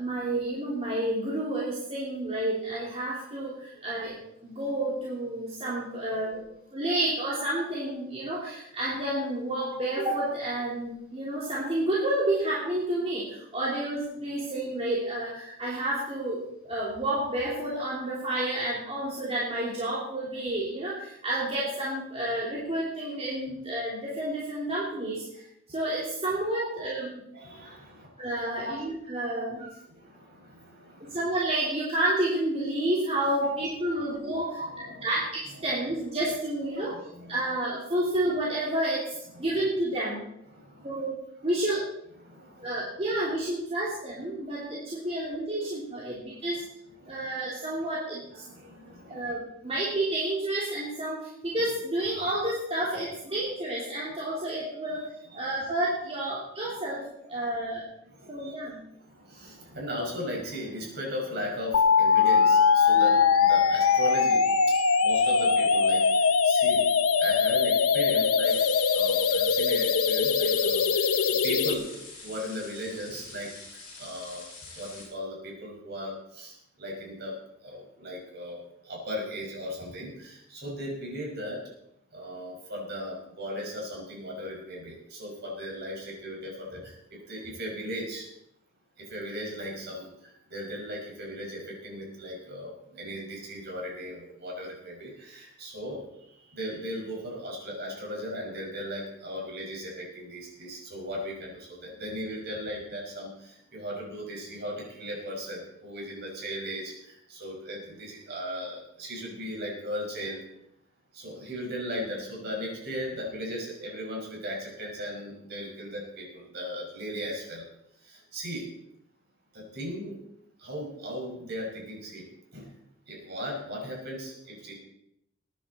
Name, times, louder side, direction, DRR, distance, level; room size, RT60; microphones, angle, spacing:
voice 1, 0.0-4.2 4.4-6.4 6.7-27.1 28.2-29.7 31.0-34.6 35.0-36.9 37.3-40.2 40.8-41.2 41.4-41.9 42.6-46.6 47.1-48.4 49.1-55.1 55.3-57.8 58.3-58.8 62.9-63.1, right 1 dB, 30° right, -6 dB, 2.8 m, -30 dB
voice 2, 27.3-28.1 28.5-28.8 29.3-29.5 29.9-31.2 33.4-33.6 34.0-35.1 36.7-37.5 40.5-41.1 41.4-41.5 42.2-42.7 45.6-45.7 47.0-47.3 48.3-49.4 54.9-55.0 55.3-55.4 58.1-58.5 59.0-64.8 65.0-66.8 67.2-68.6 68.9-71.9 72.2-73.5 74.0-74.4 74.7-77.4 77.6-81.6 82.1-88.2 89.0-96.0 96.3-110.4 111.1-117.6 118.0-118.6 119.5-120.2 120.6-122.3 122.5-122.7 123.1-124.8, equal, 50° right, -2 dB, 5.4 m, -37 dB
sound 1, 61.7-71.7, left 5 dB, 85° left, 0.9 m, -22 dB
sound 2, 68.4-75.0, left 3 dB, 40° left, 7.2 m, -45 dB
20.5 x 10.0 x 4.2 m, 0.78 s
head